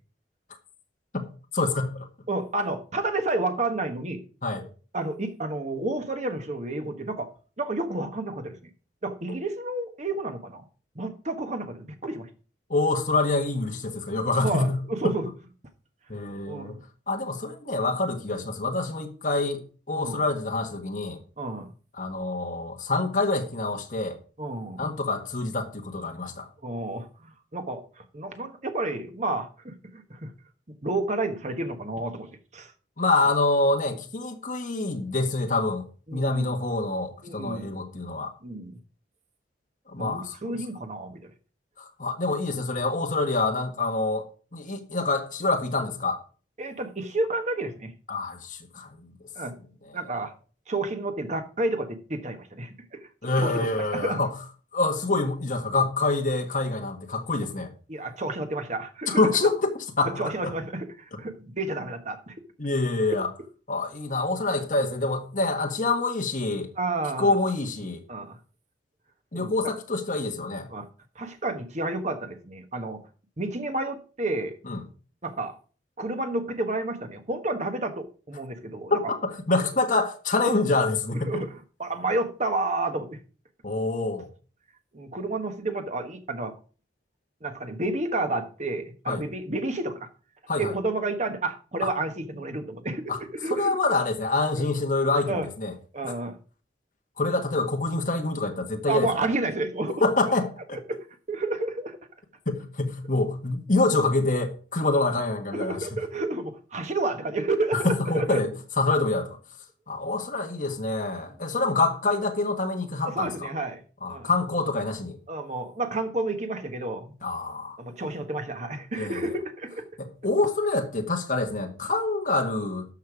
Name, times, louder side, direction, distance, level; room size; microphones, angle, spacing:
voice 1, 1.5-2.1 4.4-4.7 12.7-14.8 15.0-15.1 16.1-16.7 17.1-19.6 19.9-21.2 22.0-24.2 24.8-26.5 33.0-35.8 36.1-38.3 39.9-40.6 41.8-44.3 44.5-46.2 48.1-49.1 53.2-54.3 54.7-57.7 59.1-59.7 60.0-60.3 62.6-63.3 63.7-66.7 67.2-68.0 69.3-70.7 74.7-74.8 79.1-81.4 83.6-84.3 89.1-89.2 90.5-90.7 91.8-91.9 93.1-93.2 93.5-95.7 96.0-96.1 97.2-99.1 99.9-100.8 102.5-105.8 107.7-108.5 108.8-109.4 109.9-113.5 114.0-115.2 117.2-117.8 118.9-119.3 120.0-122.9, left 3 dB, 45° left, 1.7 m, -26 dB
voice 2, 2.3-4.2 4.9-7.3 7.6-8.6 9.0-10.6 10.9-12.3 14.4-15.3 16.5-16.8 19.9-20.2 21.4-21.7 24.4-24.8 26.6-30.3 30.7-32.7 36.1-36.5 37.2-37.7 38.4-38.8 40.0-41.3 46.6-47.9 49.3-49.6 49.9-50.3 50.7-53.0 53.4-54.2 57.9-59.3 60.2-62.4 66.8-67.4 68.1-68.4 69.3-69.5 70.7-70.9 71.1-73.0 73.4-74.6 75.2-75.5 76.0-79.1 80.4-80.5 81.1-81.5 81.8-83.2 84.9-86.5 87.4-90.1 90.6-93.1 93.4-93.8 94.6-94.7 95.3-95.5 95.9-96.4 98.9-100.0 100.9-102.0 105.5-108.4 113.1-113.8 114.1-114.3 115.3-117.2 117.8-119.9, right 2 dB, 40° right, 1.4 m, -30 dB
12.5 x 5.7 x 4.9 m
head